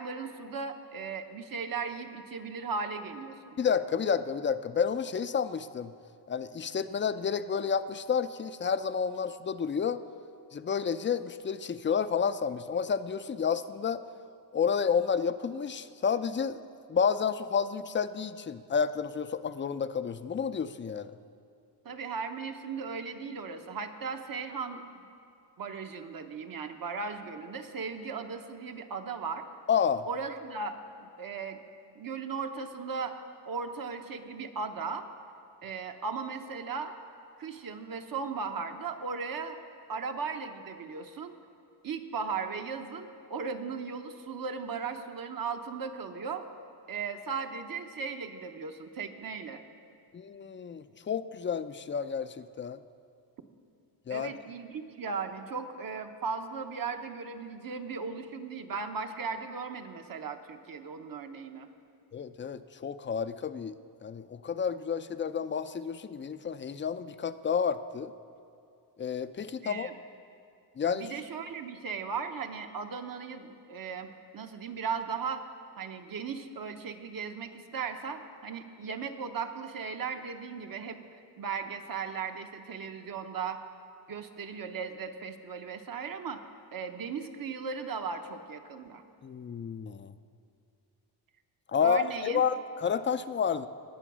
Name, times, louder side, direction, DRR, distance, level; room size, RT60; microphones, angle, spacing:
voice 1, 0.0-3.6 21.8-25.0 25.6-29.4 30.1-31.6 31.9-33.2 33.4-35.0 35.6-36.9 37.4-39.6 39.9-41.3 41.8-46.4 46.9-49.6 54.1-61.7 69.6-69.9 70.9-75.4 75.8-81.0 81.4-83.6 84.1-86.4 86.7-89.0 91.8-92.4, right 5 dB, 50° right, 6 dB, 1.0 m, -37 dB
voice 2, 3.6-5.9 6.3-10.0 10.5-14.0 14.5-16.6 16.9-21.1 29.7-30.1 50.1-52.8 54.1-54.3 62.1-63.7 64.0-68.1 69.0-69.9 70.8-71.1 89.2-90.1 91.7-93.7, left 6 dB, 25° left, 12 dB, 0.5 m, -30 dB
19.0 x 6.9 x 6.2 m, 2.5 s
cardioid pair, 80°, 43 cm